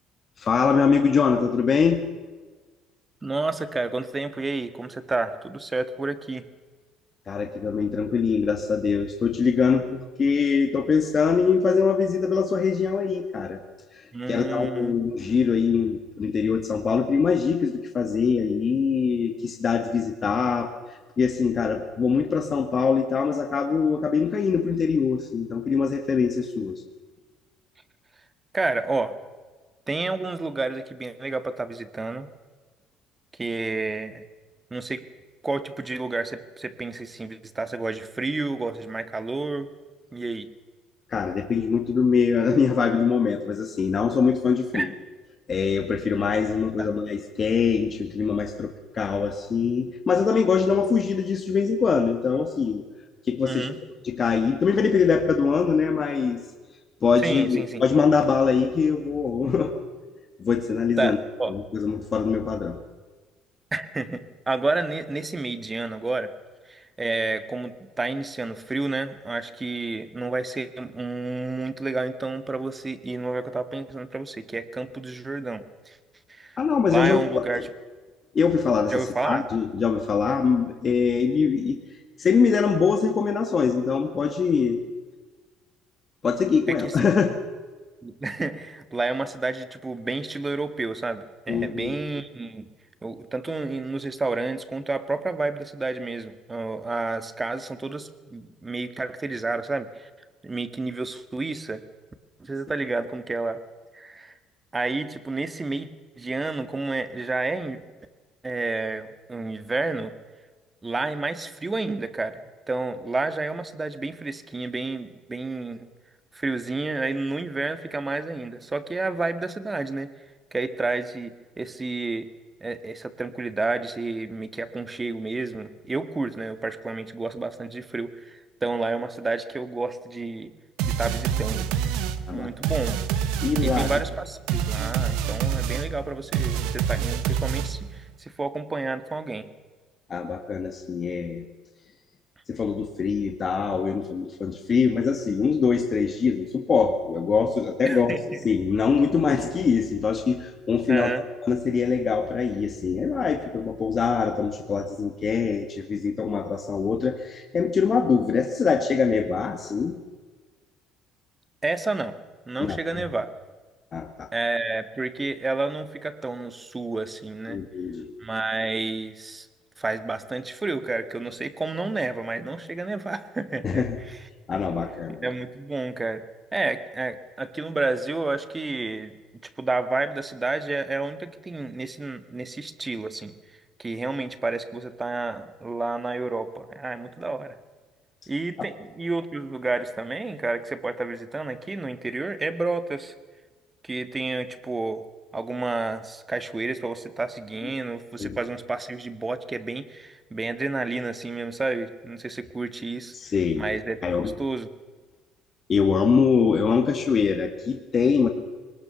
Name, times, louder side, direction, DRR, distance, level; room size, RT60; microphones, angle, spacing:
voice 1, 0.4-2.0 7.3-13.6 13.9-14.0 14.3-20.7 21.2-26.8 41.1-44.9 45.5-52.8 53.3-53.7 54.0-56.4 57.0-59.7 60.4-61.2 61.5-62.8 76.6-77.6 78.3-81.8 82.2-84.8 86.2-87.4 91.5-92.0 132.3-132.5 133.4-133.9 140.1-141.5 142.5-148.2 148.4-151.1 151.4-160.0 162.6-162.8 163.9-164.3 167.5-168.1 173.6-174.0 174.5-175.3 198.2-198.4 203.1-203.7 204.0-204.3 205.7-208.3, left 5 dB, 40° left, 4 dB, 1.9 m, -23 dB
voice 2, 3.2-6.5 14.1-15.0 28.5-29.1 29.9-32.3 33.4-34.2 34.7-35.1 35.4-39.7 40.1-40.5 44.7-44.9 46.8-46.9 53.5-53.8 57.2-57.8 61.0-61.5 63.7-66.3 66.7-76.0 76.3-76.6 76.9-77.7 78.9-79.4 86.7-87.0 88.0-92.7 93.0-100.1 100.4-101.8 102.4-103.6 103.9-104.3 104.7-105.9 106.2-107.8 108.4-110.1 110.8-115.9 116.3-120.1 120.5-122.3 122.6-130.5 130.8-131.7 132.3-133.0 133.6-139.5 147.8-148.5 150.9-151.2 161.6-162.2 162.5-163.4 164.3-167.6 168.2-169.5 169.8-174.2 175.2-176.3 176.5-179.2 179.6-183.3 183.8-187.6 188.3-193.1 193.8-195.1 195.3-203.1 203.6-204.7, right 3 dB, 20° right, 11 dB, 1.8 m, -30 dB
sound 1, 130.8-138.0, right 8 dB, 85° right, 1.3 m, -27 dB
21.5 x 19.5 x 7.1 m, 1.3 s
supercardioid pair, 95°, 0 cm